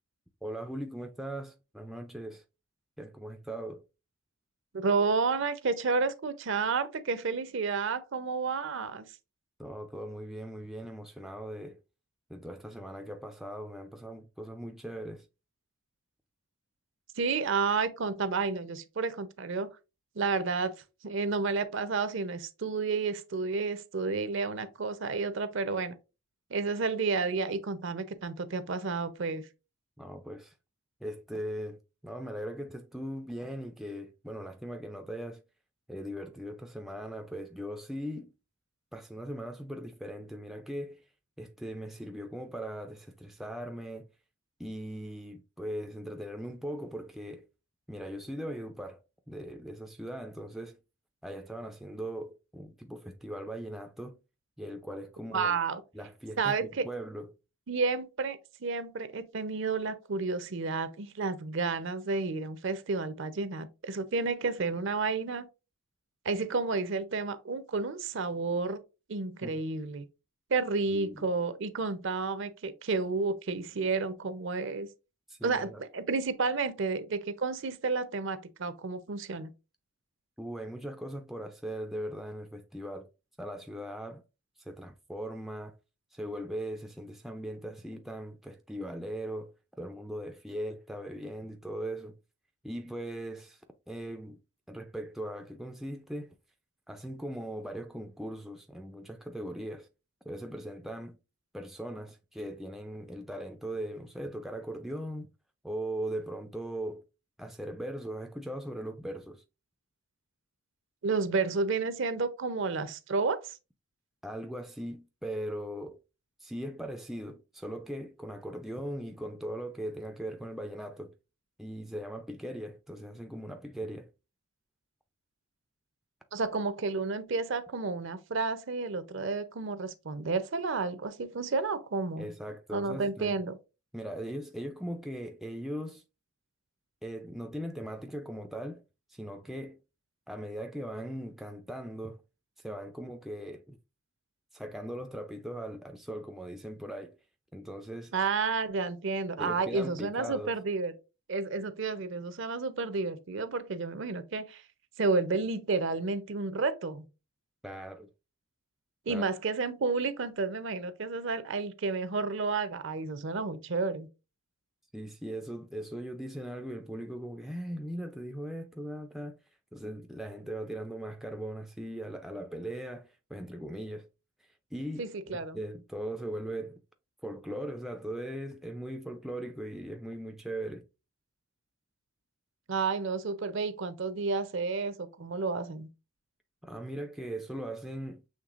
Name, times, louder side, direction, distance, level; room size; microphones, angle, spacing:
voice 1, 0.4-2.4 3.0-3.8 9.6-11.8 12.3-15.3 30.0-30.5 31.0-35.4 35.9-38.3 38.9-41.0 41.4-44.1 44.6-47.5 47.9-49.0 49.3-50.8 51.2-54.2 54.6-55.6 55.9-57.3 69.4-69.6 70.9-71.3 75.3-75.8 80.4-83.1 83.4-84.2 84.7-85.8 86.1-89.5 89.8-92.2 92.6-93.6 93.9-94.4 94.7-96.3 96.9-99.9 100.3-101.2 101.5-105.3 105.6-107.0 107.4-109.4 114.2-116.0 116.4-121.1 121.6-124.1 132.2-133.4 133.9-136.0 137.0-138.8 139.1-139.8 140.3-142.2 142.6-143.8 144.5-147.1 147.5-148.1 149.4-150.6 157.6-158.1 159.1-159.3 164.9-169.4 169.7-174.1 174.7-176.8 177.2-180.8 186.6-188.2, right 1 dB, ahead, 0.3 m, -39 dB
voice 2, 4.7-9.1 17.2-19.7 20.2-20.7 21.0-26.0 26.5-29.4 55.3-55.8 56.4-56.9 57.7-65.5 66.2-68.8 69.1-70.0 70.5-74.9 75.4-79.5 111.0-113.6 126.3-132.3 132.7-133.6 148.1-150.9 151.3-154.6 155.0-157.0 159.1-164.1 175.0-175.6 182.7-185.9, right 4 dB, 55° right, 0.5 m, -31 dB
6.5 x 3.2 x 2.4 m
head